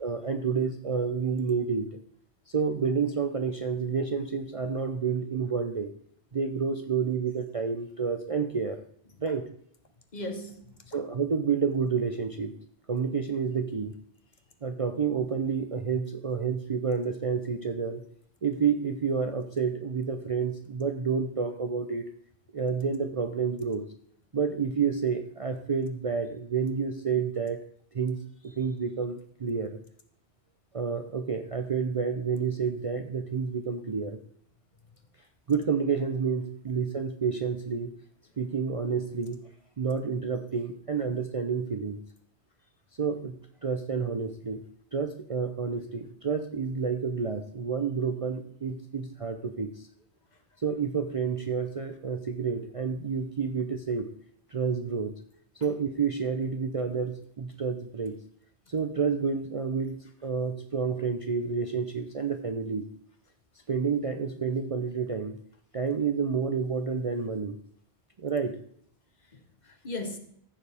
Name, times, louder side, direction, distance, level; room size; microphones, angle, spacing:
voice 1, 0.0-2.0 2.5-5.9 6.3-8.8 9.2-9.4 10.9-12.6 12.9-13.9 14.6-18.0 18.4-22.0 22.5-23.9 24.3-27.6 27.9-28.2 28.6-29.8 30.7-34.2 35.5-37.9 38.4-39.4 39.8-42.0 43.0-43.4 43.6-44.6 44.9-49.9 50.6-54.1 54.5-55.1 55.6-58.2 58.7-62.9 63.7-65.4 65.7-67.6 68.2-68.6, right 5 dB, 40° right, 0.5 m, -29 dB
voice 2, 10.1-11.0 28.5-28.6 55.6-55.7 69.3-70.2, left 2 dB, 40° left, 1.2 m, -39 dB
14.0 x 6.9 x 3.4 m
omnidirectional pair, 1.1 m